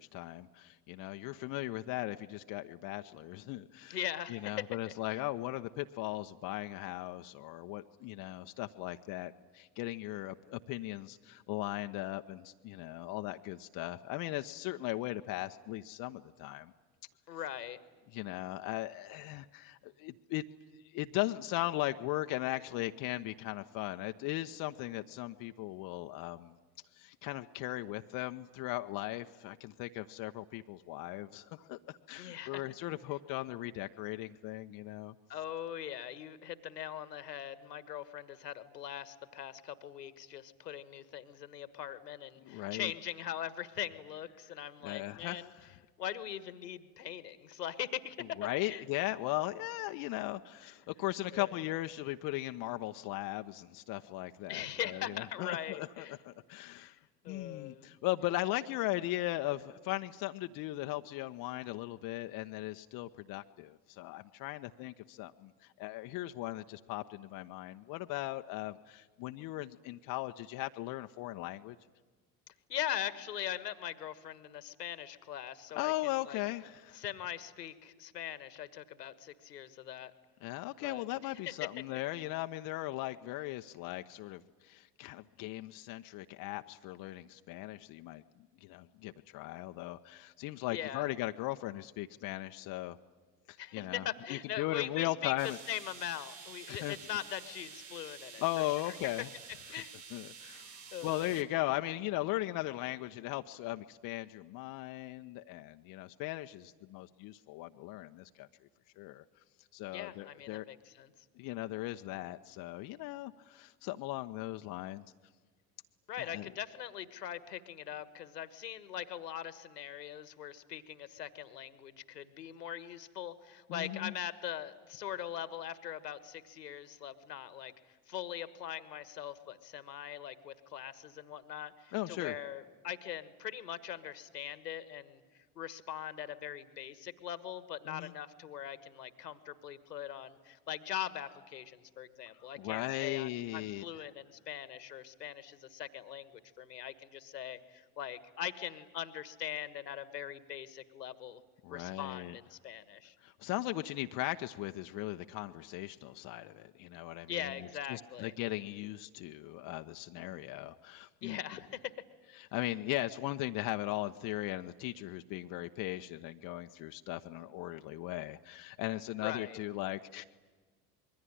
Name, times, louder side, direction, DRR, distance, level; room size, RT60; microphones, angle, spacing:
voice 1, 0.0-4.0 4.3-16.7 18.1-20.4 20.9-26.6 27.0-35.1 42.4-42.9 44.8-45.5 48.4-56.9 57.3-65.5 65.8-71.8 75.8-77.0 80.4-88.2 88.6-93.0 93.5-95.6 96.7-97.0 98.4-99.3 100.1-108.5 109.0-109.2 109.7-110.7 111.4-115.1 116.2-116.5 123.7-124.1 131.9-132.3 137.9-138.1 142.4-143.8 151.6-152.4 153.2-161.4 162.4-170.2, left 17 dB, 40° left, 7 dB, 0.8 m, -38 dB
voice 2, 3.9-4.6 5.1-5.2 17.3-17.8 32.2-32.6 35.3-45.5 46.0-48.8 51.3-51.5 54.5-56.1 56.8-57.0 57.2-57.9 72.5-75.9 76.2-76.4 76.9-80.1 80.8-81.0 81.4-81.7 90.7-91.1 93.6-99.0 99.7-99.9 100.5-101.4 109.9-111.1 116.1-127.7 128.1-135.2 135.5-151.4 151.7-153.1 157.3-158.3 161.2-161.9 169.2-169.6, left 11 dB, 75° left, 15 dB, 1.5 m, -41 dB
sound 1, 95.4-101.4, right 6 dB, 55° right, 2.4 m, -50 dB
26.5 x 22.0 x 10.0 m, 1.4 s
figure-of-eight pair, 70°, 49 cm